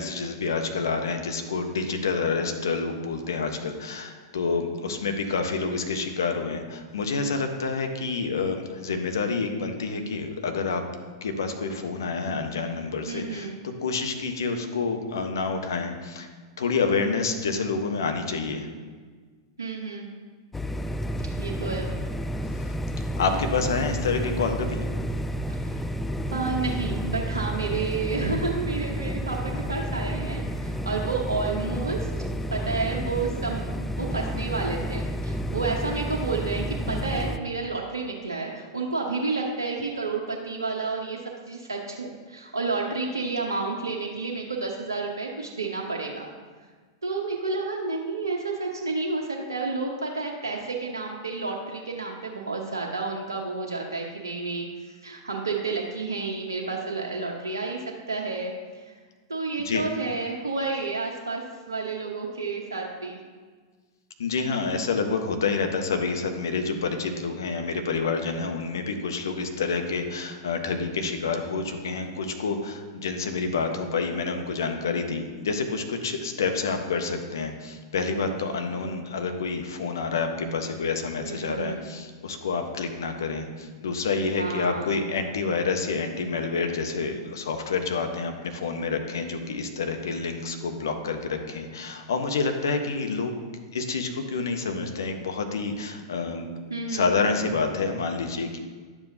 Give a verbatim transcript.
Messages भी आजकल आ रहे हैं जिसको डिजिटल अरेस्ट लोग बोलते हैं आजकल, तो उसमें भी काफ़ी लोग इसके शिकार हुए हैं। मुझे ऐसा लगता है कि जिम्मेदारी एक बनती है कि अगर आपके पास कोई फ़ोन आया है अनजान नंबर से, तो कोशिश कीजिए उसको अ, ना उठाएं। थोड़ी अवेयरनेस जैसे लोगों में आनी चाहिए। हुँ, हुँ। ये तो है। आपके पास आए हैं इस तरह के कॉल कभी? अ, नहीं, बट हाँ मेरे मेरे मेरे पापा के पास आए हैं और वो ऑलमोस्ट पता है वो सब वो फँसने वाले थे। वो ऐसा मेरे को बोल रहे हैं कि पता है मेरा लॉटरी निकला है। उनको अभी भी लगता है कि करोड़पति वाला और ये सब चीज़ सच है और लॉटरी के लिए अमाउंट लेने के लिए मेरे को दस हज़ार रुपए कुछ देना पड़ेगा। तो मेरे को लगा नहीं ऐसा सच नहीं हो सकता है। लोग पता है पैसे के नाम पे लॉटरी के नाम पे बहुत ज्यादा उनका वो हो जाता है कि नहीं नहीं हम तो इतने लकी हैं ही मेरे पास लॉटरी आ ही सकता है। तो ये जी तो हाँ। है हुआ ही है आसपास वाले लोगों के साथ भी। जी हाँ, ऐसा लगभग होता ही रहता है सभी के साथ। मेरे जो परिचित लोग हैं या मेरे परिवारजन हैं, उनमें भी कुछ लोग इस तरह के अ, ठगी के शिकार हो चुके हैं। कुछ को जिनसे मेरी बात हो पाई, मैंने उनको जानकारी दी। जैसे कुछ कुछ स्टेप्स हैं आप कर सकते हैं। पहली बात तो अननोन अगर कोई फ़ोन आ रहा है आपके पास या कोई ऐसा मैसेज आ रहा है, उसको आप क्लिक ना करें। दूसरा ये है कि आप हाँ। कोई एंटीवायरस या एंटी मेलवेयर जैसे सॉफ्टवेयर जो आते हैं अपने फ़ोन में रखें, जो कि इस तरह के लिंक्स को ब्लॉक करके रखें। और मुझे लगता है कि लोग इस चीज़ को क्यों नहीं समझते हैं। एक बहुत ही अ, हम्म हम्म। साधारण सी बात है, मान लीजिए कि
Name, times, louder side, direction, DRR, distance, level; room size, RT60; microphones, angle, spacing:
voice 1, 0.0-10.8 11.2-13.5 13.8-16.3 16.6-18.7 22.5-22.7 23.2-24.8 59.6-59.8 64.2-93.3 93.7-96.5 96.9-98.6, left 4 dB, 70° left, 5 dB, 1.0 m, -28 dB
voice 2, 13.1-13.6 19.6-20.1 21.4-21.9 25.5-25.8 26.3-32.1 32.5-46.3 47.0-58.5 59.3-61.4 61.7-63.2 81.2-81.9 84.4-85.0 96.7-97.1, right 3 dB, 80° right, 0 dB, 0.9 m, -30 dB
sound 1, 20.5-37.4, equal, 10° left, 0.4 m, -30 dB
10.5 x 7.2 x 2.8 m, 1.5 s
figure-of-eight pair, 95°, 2 cm